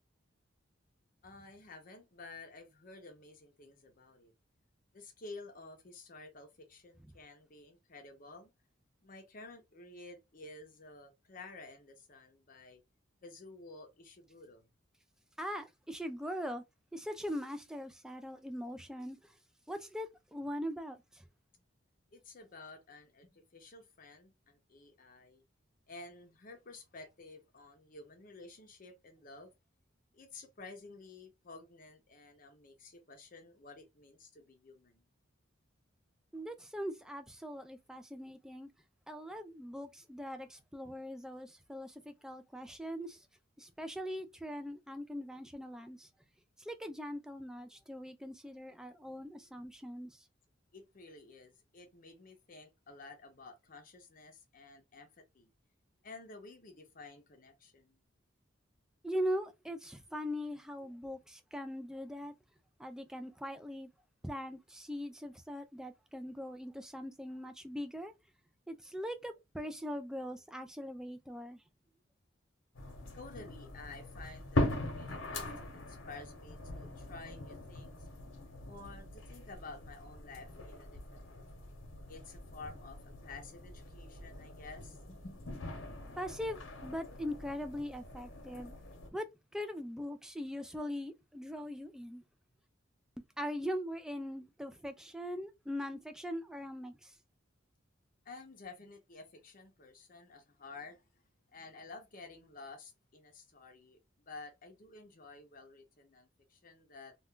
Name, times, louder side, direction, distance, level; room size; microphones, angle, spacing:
voice 1, 1.2-4.3 4.9-8.5 9.0-12.8 13.2-14.7 22.1-25.4 25.9-29.5 30.1-35.1 50.7-55.5 56.0-58.0 73.2-78.1 78.7-81.6 82.1-85.7 98.2-101.2 101.5-104.0 104.3-107.1, left 3 dB, 45° left, 0.6 m, -52 dB
voice 2, 15.4-16.6 16.9-19.3 19.7-21.3 36.3-38.7 39.1-43.3 43.6-46.1 46.6-50.3 59.0-62.3 62.8-63.9 64.2-68.1 68.7-71.6 86.2-88.8 89.1-89.3 89.5-92.2 93.4-97.2, equal, 5° right, 0.3 m, -41 dB
sound 1, 72.7-89.1, left 1 dB, 85° left, 0.9 m, -42 dB
2.3 x 2.2 x 3.6 m
head